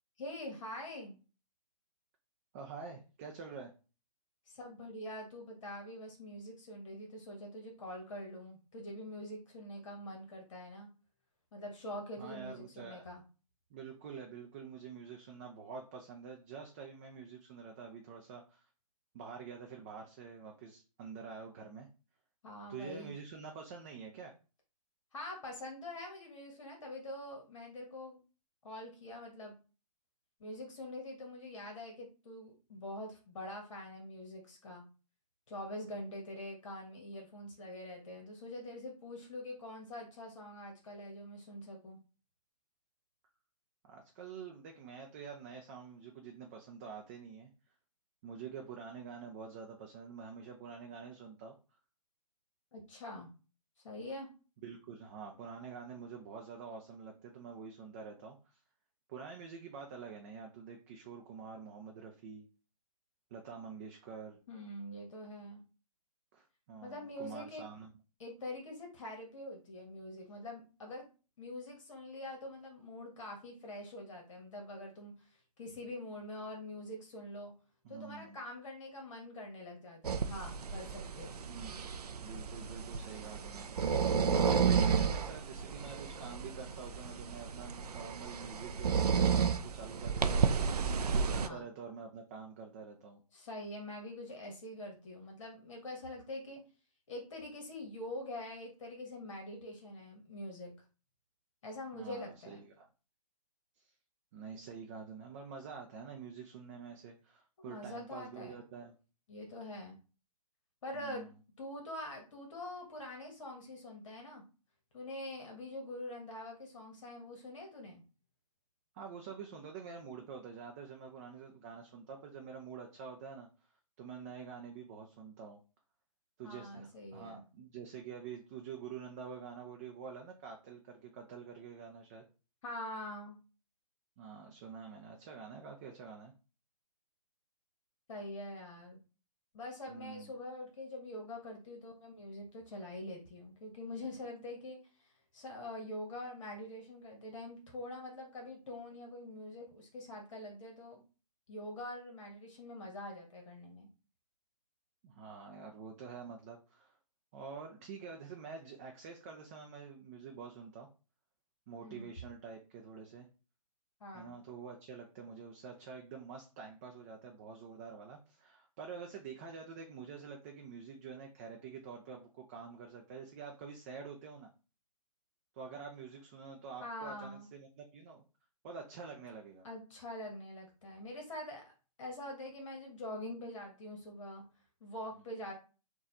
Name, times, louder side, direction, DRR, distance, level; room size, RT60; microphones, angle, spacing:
voice 1, 0.2-1.2 4.5-10.9 11.5-13.2 22.4-23.1 25.1-28.2 28.6-29.6 30.4-34.9 35.5-42.0 52.7-53.3 53.8-54.3 64.5-65.6 66.8-67.6 68.2-71.1 71.4-77.5 77.9-81.4 91.3-91.6 93.3-96.6 97.1-100.7 101.6-102.6 107.6-108.6 109.3-110.0 110.8-111.3 111.6-114.4 114.9-118.0 126.4-127.4 132.6-133.4 138.1-139.0 139.5-151.0 151.5-153.9 161.8-162.1 164.0-164.4 176.8-177.5 179.6-181.7 182.0-184.4 184.8-185.5, left 1 dB, 55° left, 2 dB, 1.4 m, -45 dB
voice 2, 2.5-3.7 12.2-13.1 13.7-18.7 19.1-21.9 22.7-24.3 43.8-47.5 48.2-51.6 54.6-58.6 59.1-62.5 63.3-64.4 66.3-67.9 77.8-78.4 81.5-81.8 82.2-83.7 84.3-93.2 101.9-102.9 103.8-103.9 104.3-108.9 110.9-111.3 118.9-123.5 124.0-125.6 126.4-132.2 134.2-136.3 139.9-140.3 155.0-157.0 157.3-160.9 161.7-163.3 164.1-174.5 175.5-178.2 178.6-179.6, right 6 dB, 25° right, 2 dB, 0.5 m, -47 dB
sound 1, 80.0-91.5, right 6 dB, 80° right, 0.5 m, -32 dB
3.9 x 2.3 x 4.0 m, 0.34 s
figure-of-eight pair, 135°, 20 cm